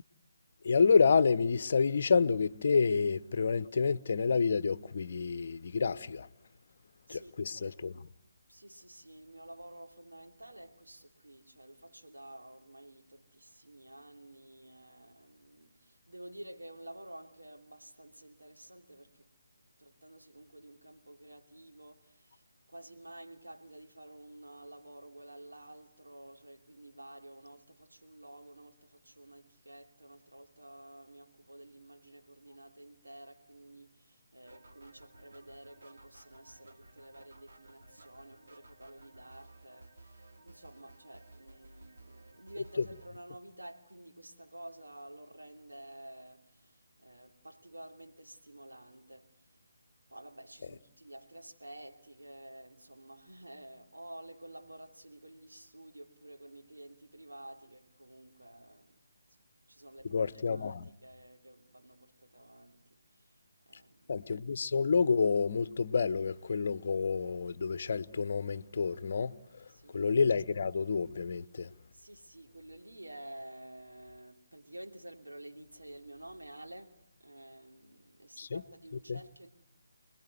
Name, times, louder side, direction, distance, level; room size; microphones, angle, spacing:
voice 1, 0.6-6.3 7.1-7.9 42.8-42.9 60.0-60.9 64.1-71.7 78.4-78.6 79.1-79.2, left 5 dB, 50° left, 0.9 m, -29 dB
voice 2, 7.1-7.9 8.5-19.3 19.8-49.6 50.1-59.0 59.3-59.4 59.7-63.4 63.6-64.1 69.7-70.0 71.9-79.5, right 1 dB, 80° right, 3.1 m, -51 dB
sound 1, 34.4-43.1, right 2 dB, 60° right, 3.3 m, -57 dB
29.0 x 21.5 x 9.3 m
figure-of-eight pair, 150°, 0 cm